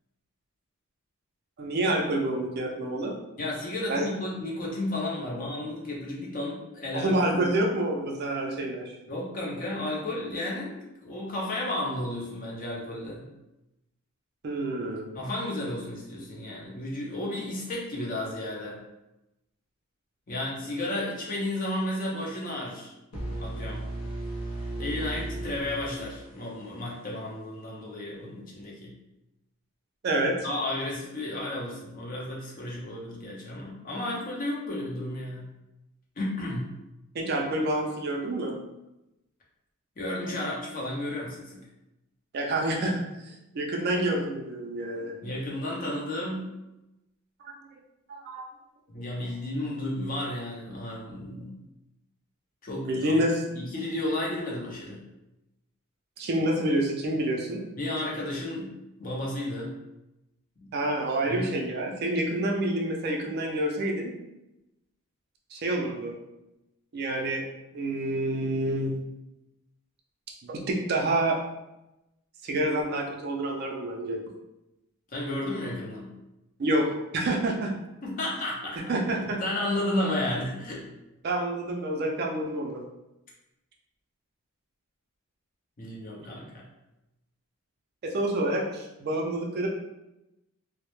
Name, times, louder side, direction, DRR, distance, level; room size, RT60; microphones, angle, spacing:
voice 1, 1.6-3.1 3.9-4.0 6.9-8.9 14.4-15.1 30.0-30.3 37.1-38.6 42.3-45.1 47.4-47.5 48.1-48.5 52.8-53.4 56.2-57.6 60.7-64.1 65.5-66.2 66.9-67.4 67.7-69.0 70.4-71.4 72.4-74.2 76.6-77.7 78.9-79.4 81.2-82.8 88.0-89.7, right 1 dB, 45° right, 0 dB, 0.4 m, -28 dB
voice 2, 3.4-7.2 9.1-10.8 11.0-13.2 15.1-18.8 20.3-22.9 23.4-23.8 24.8-28.9 30.4-35.5 36.2-36.6 40.0-41.6 45.2-46.5 48.9-51.6 52.6-53.2 53.5-55.0 57.8-58.7 59.0-59.7 60.6-60.7 61.3-61.4 61.9-62.0 75.1-76.1 78.0-78.8 79.4-80.8 85.8-86.6, left 1 dB, 40° left, -4 dB, 0.6 m, -33 dB
sound 1, 23.1-27.0, right 2 dB, 85° left, 0.6 m, -36 dB
2.0 x 2.0 x 3.0 m, 0.94 s
head